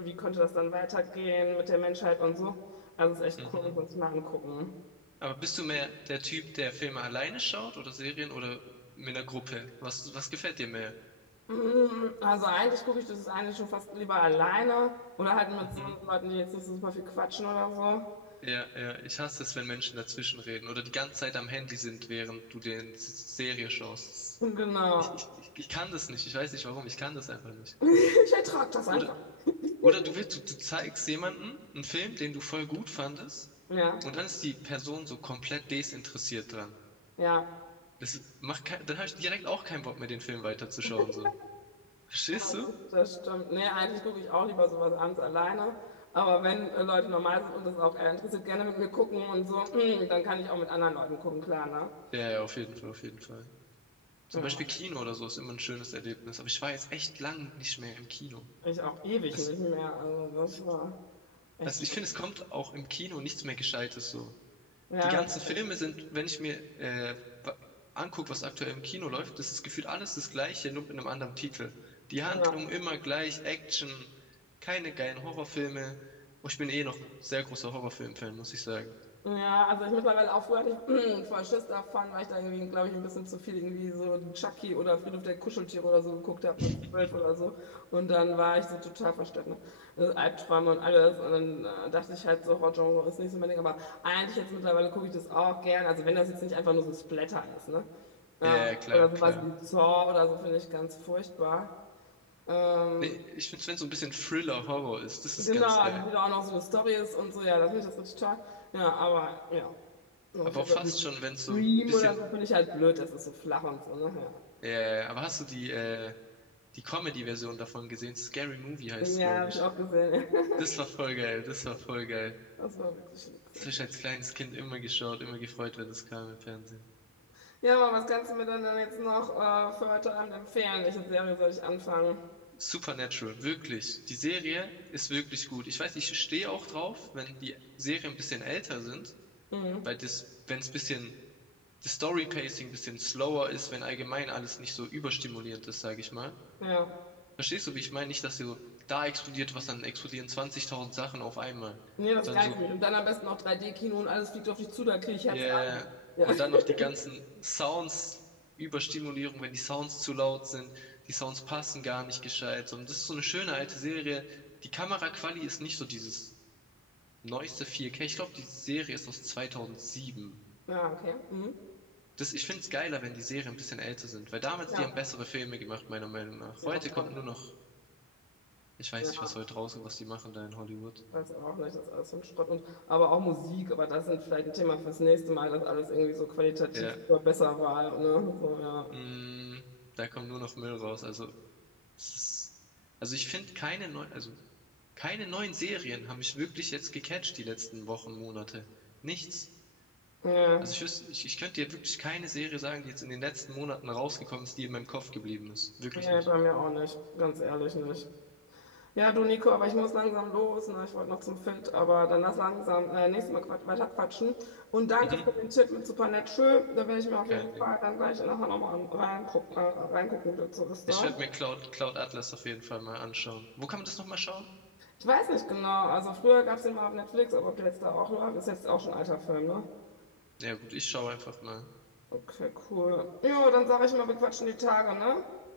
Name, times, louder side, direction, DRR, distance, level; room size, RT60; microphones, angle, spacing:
voice 1, 0.0-2.6 3.0-4.7 11.5-18.1 24.4-25.1 27.8-29.1 29.5-30.0 33.7-34.0 37.2-37.5 40.8-41.0 42.4-51.9 54.3-54.6 58.6-61.0 61.6-61.7 64.9-65.6 72.3-72.5 79.2-97.9 98.4-98.7 98.9-101.7 102.5-103.2 105.4-109.8 110.3-110.9 111.5-114.4 119.0-120.6 122.6-123.7 127.4-132.2 139.5-139.9 146.6-147.0 152.0-155.6 156.2-156.9 170.7-171.6 174.7-174.9 176.6-177.1 179.0-179.3 181.1-188.9 200.2-200.7 206.0-208.1 208.5-221.1 225.0-229.7 232.1-235.3, left 4 dB, 85° left, 0 dB, 1.1 m, -29 dB
voice 2, 3.4-3.7 5.2-8.6 9.0-10.9 15.7-15.9 18.4-24.4 25.1-27.7 28.9-29.1 29.8-33.5 34.0-36.7 38.0-41.3 42.1-42.7 52.1-53.5 54.3-58.5 59.3-59.5 60.5-60.6 61.6-64.3 65.0-67.5 68.0-74.1 74.6-76.2 76.4-78.9 86.6-86.8 98.4-99.4 103.0-106.0 110.5-112.1 114.6-116.1 116.7-119.6 120.6-122.4 123.5-126.9 132.6-139.1 139.8-140.2 140.5-141.1 141.8-146.3 147.4-148.6 148.9-151.8 152.2-152.6 155.3-155.9 156.3-158.2 158.6-166.3 167.2-170.4 172.2-177.5 178.8-180.9 186.7-187.0 188.9-189.6 190.0-191.3 192.0-192.5 193.0-194.4 195.0-198.6 199.0-199.5 200.6-206.2 215.1-215.2 217.3-217.6 220.9-224.5 230.4-231.7, left 1 dB, 5° right, 4 dB, 1.7 m, -37 dB
28.5 x 26.0 x 6.6 m, 1.5 s
head